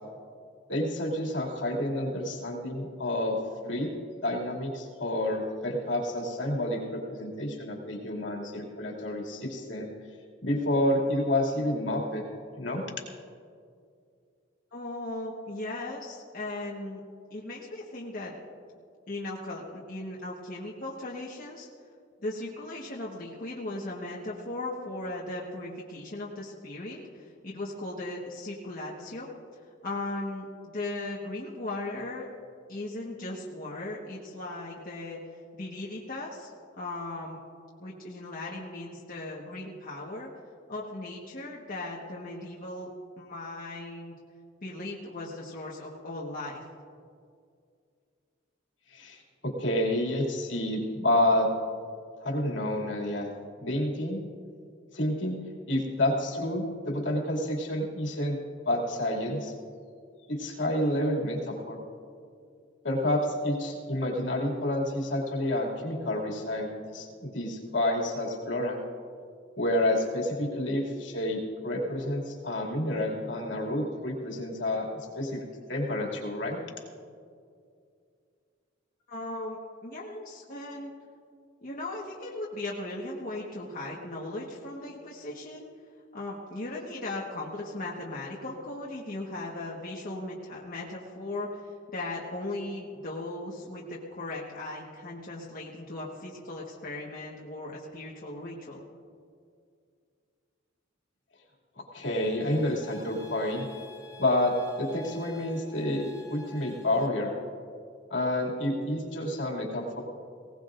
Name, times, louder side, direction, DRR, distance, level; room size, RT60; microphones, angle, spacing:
voice 1, 0.7-3.3 3.6-3.9 4.2-9.9 10.4-12.2 12.6-12.8 48.9-51.5 52.2-53.3 53.6-54.2 54.9-55.4 55.7-58.4 58.7-59.5 60.3-61.8 62.8-68.8 69.6-74.9 75.1-75.4 75.7-76.6 101.9-103.7 104.2-107.3 108.1-110.0, left 1 dB, 75° left, -2 dB, 2.6 m, -29 dB
voice 2, 14.7-17.0 17.3-18.3 19.1-21.7 22.2-29.3 29.8-32.3 32.7-35.2 35.5-36.5 36.8-37.4 37.8-40.3 40.7-42.9 43.2-44.1 44.6-46.6 79.1-79.6 79.8-80.9 81.6-85.7 86.1-98.8, left 2 dB, 50° left, -4 dB, 1.4 m, -37 dB
sound 1, 102.0-107.1, left 1 dB, 20° left, 1.5 m, -50 dB
19.5 x 18.0 x 2.6 m, 2.3 s
head